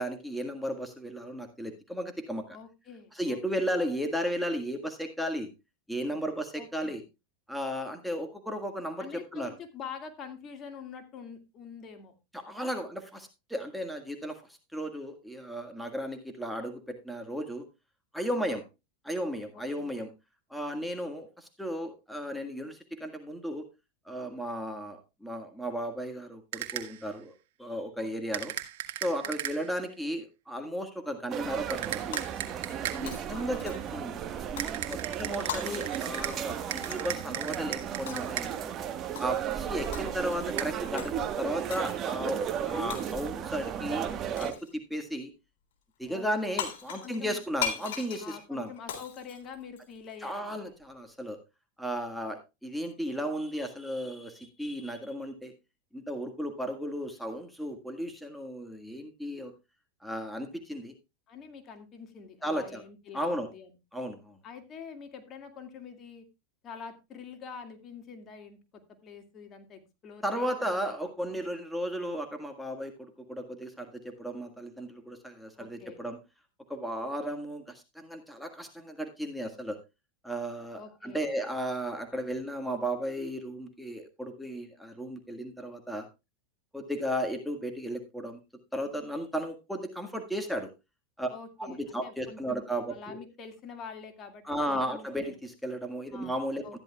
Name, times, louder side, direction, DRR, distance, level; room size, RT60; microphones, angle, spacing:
voice 1, 0.0-2.6 3.1-5.5 5.9-7.0 7.5-9.5 12.3-17.6 18.1-18.6 19.0-20.1 20.5-23.6 24.0-27.3 27.6-28.5 29.0-32.2 32.8-34.4 34.8-36.6 36.9-38.7 39.2-44.1 44.4-44.5 44.9-45.3 46.0-48.7 50.2-51.4 51.8-55.5 55.9-59.5 60.0-60.9 62.4-62.8 63.1-63.5 63.9-64.4 70.2-76.2 76.7-79.8 80.2-86.1 86.7-88.4 88.7-90.7 91.2-91.3 91.6-93.2 94.4-96.8, equal, ahead, 4 dB, 1.7 m, -35 dB
voice 2, 2.5-3.7 6.6-7.0 9.0-12.1 12.5-12.7 19.5-20.0 28.0-28.4 29.2-29.5 33.3-33.6 46.1-46.5 47.0-47.4 48.2-50.7 61.3-63.7 64.4-66.3 66.6-71.4 75.6-76.0 80.8-81.3 91.3-95.3 96.1-96.4 96.6-96.8, left 6 dB, 35° left, 6 dB, 2.1 m, -46 dB
sound 1, 26.5-27.1 28.3-29.8 31.7-33.2 34.6-38.7 40.6-40.7, right 13 dB, 70° right, 1.7 m, -37 dB
sound 2, 31.3-44.5, right 9 dB, 35° right, 1.4 m, -34 dB
Shatter, 32.1-32.8 33.1-34.0 34.6-34.8 35.5-37.1 38.1-38.4 39.2-39.5 39.9-40.4 41.0-41.1 41.7-42.0 42.9-43.4 44.4-44.7 46.3-46.4 46.6-50.2, left 8 dB, 75° left, 3.5 m, -39 dB
14.0 x 10.5 x 2.3 m, 0.24 s
hypercardioid pair, 115°, 0 cm